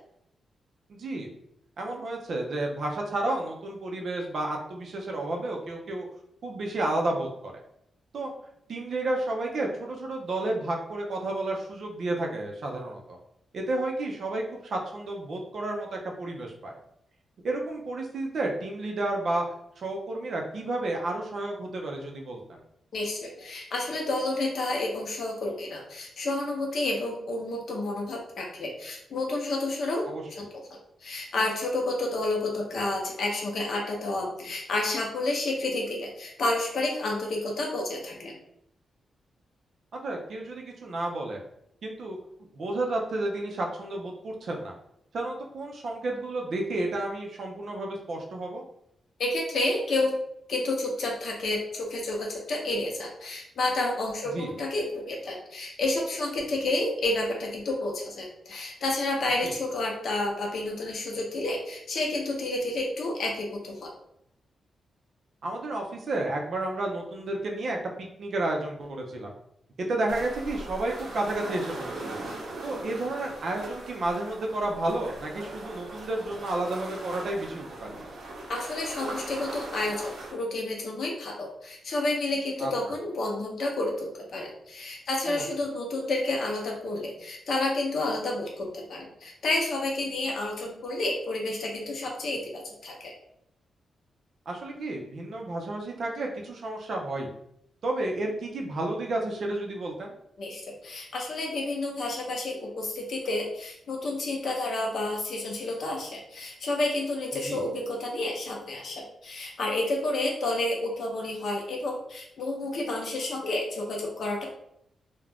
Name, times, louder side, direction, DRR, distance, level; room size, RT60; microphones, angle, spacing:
voice 1, 0.9-1.3 1.8-6.1 6.4-7.6 8.1-8.3 8.7-13.2 13.5-16.8 17.4-19.4 19.8-22.6 30.1-30.2 39.9-41.4 41.8-42.2 42.5-44.7 45.1-48.6 54.3-54.5 59.4-59.5 65.4-69.3 69.8-72.2 72.6-77.9 82.6-82.7 85.3-85.4 94.5-97.3 97.8-100.1 107.4-107.6, right 2 dB, 50° right, 1 dB, 0.4 m, -31 dB
voice 2, 22.9-30.1 30.4-30.5 31.0-38.4 49.2-50.2 50.5-63.9 78.5-93.1 100.4-114.5, left 2 dB, 50° left, 0 dB, 0.6 m, -30 dB
sound 1, 70.1-80.3, right 2 dB, 85° right, 0.7 m, -39 dB
2.4 x 2.1 x 3.3 m, 0.75 s
wide cardioid pair, 175°, 0 cm